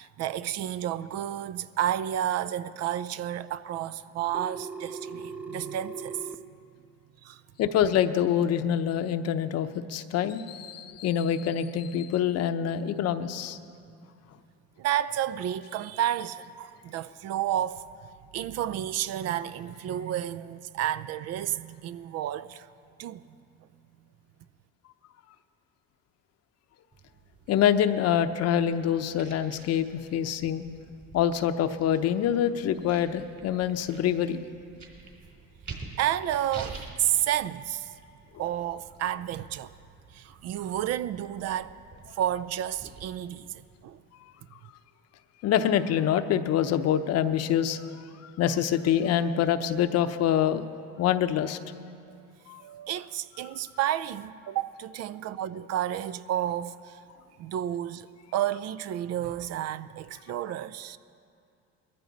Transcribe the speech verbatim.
the exchange of goods, ideas, and the culture across vast destiny- distances. It was like the original uh, internet of its time, in a way connecting people and uh, economies. That's a great comparison. The flow of information and influence and the risk involved too. Imagine uh, traveling those uh, landscape facing all sort of uh, danger that required immense bravery. And a sense of adventure. You wouldn't do that for just any reason. Definitely not. It was about ambitious necessity and perhaps a bit of uh, wanderlust. It's inspiring to think about the courage of those early traders and explorers.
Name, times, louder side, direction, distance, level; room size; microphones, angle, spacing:
voice 1, 0.0-6.3 7.2-7.4 14.8-17.8 18.3-22.7 23.0-23.2 36.0-37.9 38.4-39.7 40.1-41.8 42.1-44.0 52.1-52.3 52.6-57.0 57.4-58.1 58.3-61.0, right 11 dB, 55° right, 0.5 m, -31 dB
Telephone, 4.3-6.3, right 4 dB, 5° right, 0.6 m, -38 dB
voice 2, 7.6-13.6 27.5-30.7 31.1-34.4 45.4-47.8 48.4-50.6 51.0-51.6 52.5-52.6, left 9 dB, 55° left, 0.8 m, -25 dB
sound 1, 26.9-43.8, right 4 dB, 40° right, 3.2 m, -49 dB
21.0 x 14.0 x 4.0 m
supercardioid pair, 100°, 30 cm